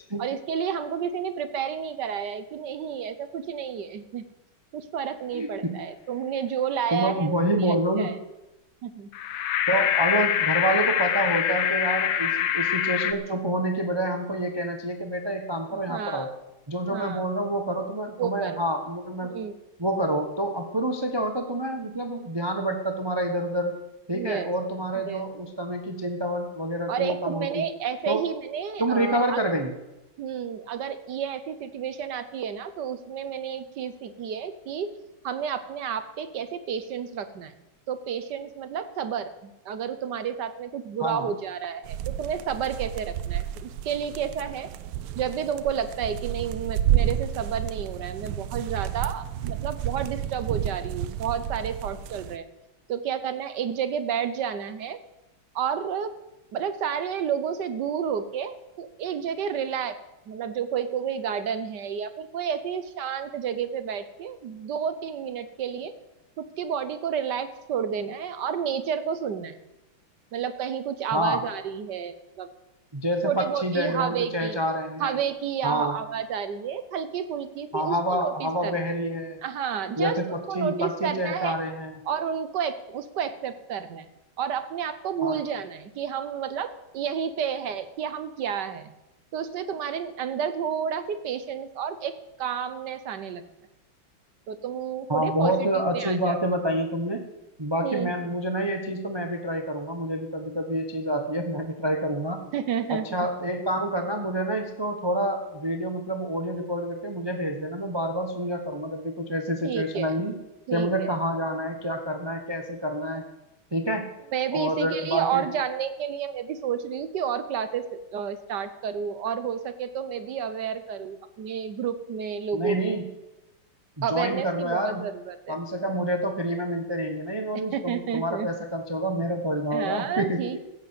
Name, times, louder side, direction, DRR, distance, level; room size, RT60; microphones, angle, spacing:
voice 1, 0.2-4.2 4.7-8.1 8.8-9.1 15.9-16.3 16.9-17.2 18.2-18.6 19.2-19.5 24.1-24.5 24.9-25.2 26.9-29.6 30.2-35.0 35.2-37.5 37.9-44.7 45.2-52.5 52.9-55.0 55.5-56.1 56.5-60.0 60.3-65.9 66.4-69.6 70.3-72.5 73.2-74.6 75.0-78.9 79.4-81.6 82.0-84.1 84.4-88.9 89.3-92.1 92.4-93.4 94.5-95.7 95.9-96.4 97.8-98.1 102.5-103.3 109.6-110.1 110.7-111.1 114.3-123.0 124.0-125.6 127.5-128.5 129.7-130.6, right 8 dB, 60° right, 11 dB, 1.3 m, -31 dB
voice 2, 5.3-5.7 6.9-8.1 9.7-16.3 16.7-19.4 19.8-23.7 24.1-27.7 28.1-28.2 28.8-29.7 41.0-41.3 71.1-71.4 72.9-75.2 75.6-76.0 77.7-79.4 80.0-81.9 85.2-85.4 95.1-97.2 97.6-102.4 102.9-110.3 110.7-113.2 113.7-114.0 114.5-115.5 122.5-123.0 124.0-125.0 125.5-130.4, right 1 dB, 20° right, 5 dB, 0.6 m, -28 dB
sound 1, 9.1-13.1, left 10 dB, 90° left, 1.8 m, -24 dB
sound 2, 41.8-52.4, right 11 dB, 80° right, 1.5 m, -30 dB
15.5 x 7.5 x 8.2 m, 0.96 s
omnidirectional pair, 2.4 m